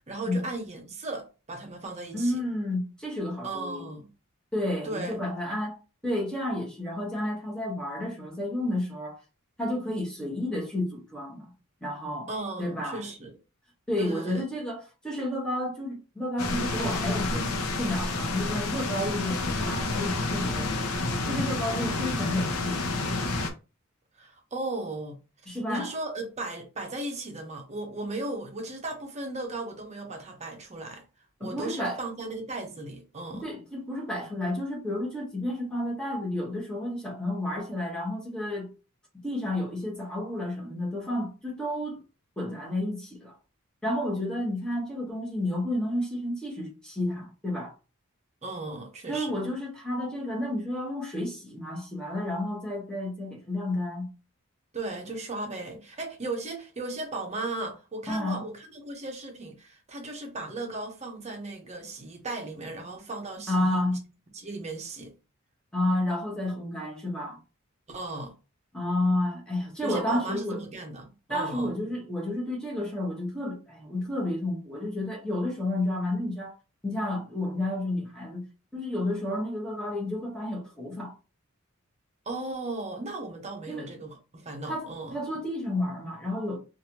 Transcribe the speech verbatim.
然后就按颜色把它们放在一起。嗯，这是个好主意。嗯，对，你就对把它按，对，这样也是。然后将来他在玩儿的时候，在用的时候，他就可以随意的去组装了。然后，对嗯，确吧？实，对对，我觉得这对对，个就是乐高，就是乐高，其实给我还有一个困扰哈，就是说乐高如果不打会出很多问题。其实乐高这个灰尘很多，哦，你是是吧？说呃摆摆在一起的吗？我我没有，我其实大部分乐高我都没有把它摆出来，呃我都是不是摆，放在那个袋子里。嗯，对，这不是摆出来，就是比如说，就即便是放在袋子里，有的时候这小朋友玩起来，然后这个地上有一些杂物了什么的，都放就都混杂在一起了。然后我觉得，你看这个东西，你又不能用吸尘器去吸它，对吧？嗯，确所以我实，就是它的这个，那你说要用水洗嘛？洗完了，然后再再再给它晾干。对，就刷呗。哎，有些有些宝妈啊，我看过我嗯看到过一些视频，她就是把乐高放在那个洗衣袋里面，然后放到洗衣洗啊衣机里面洗。啊，然后再烘干是吧？嗯，啊，哎呀，这我有些宝当时我，妈是这么干的。当时我就嗯是我就是对这个事儿我就特别，哎呀，我特别痛苦，我就觉得有的时候你知道吗？那你像你像我们家又是女孩子，就是有的时候那个乐高里你就会发现有头发，哦，那我们倒没因为有这个烦恼。他他嗯坐地上玩儿嘛，然后有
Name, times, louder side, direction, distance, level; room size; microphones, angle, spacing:
voice 1, 0.1-2.4 3.4-4.1 4.8-5.2 12.3-13.4 14.0-14.4 24.2-25.2 25.5-31.0 31.4-33.4 48.4-49.3 54.7-63.8 64.3-65.1 67.9-68.3 69.8-71.7 82.3-85.2, right 2 dB, 35° right, 0.8 m, -36 dB
voice 2, 2.1-3.8 4.5-5.8 6.0-9.2 9.6-11.5 11.8-12.3 12.6-13.0 13.9-17.5 17.8-20.7 21.3-22.8 25.5-25.9 31.4-32.0 33.4-38.7 39.2-42.0 42.4-43.4 43.8-47.7 49.1-54.1 58.1-58.4 63.5-64.0 65.7-67.4 68.7-70.6 71.3-76.5 76.8-78.4 78.7-81.1 83.7-83.9 84.7-86.6, left 1 dB, 5° left, 1.1 m, -31 dB
sound 1, 16.4-23.5, left 2 dB, 85° left, 0.6 m, -29 dB
3.0 x 2.6 x 2.9 m
head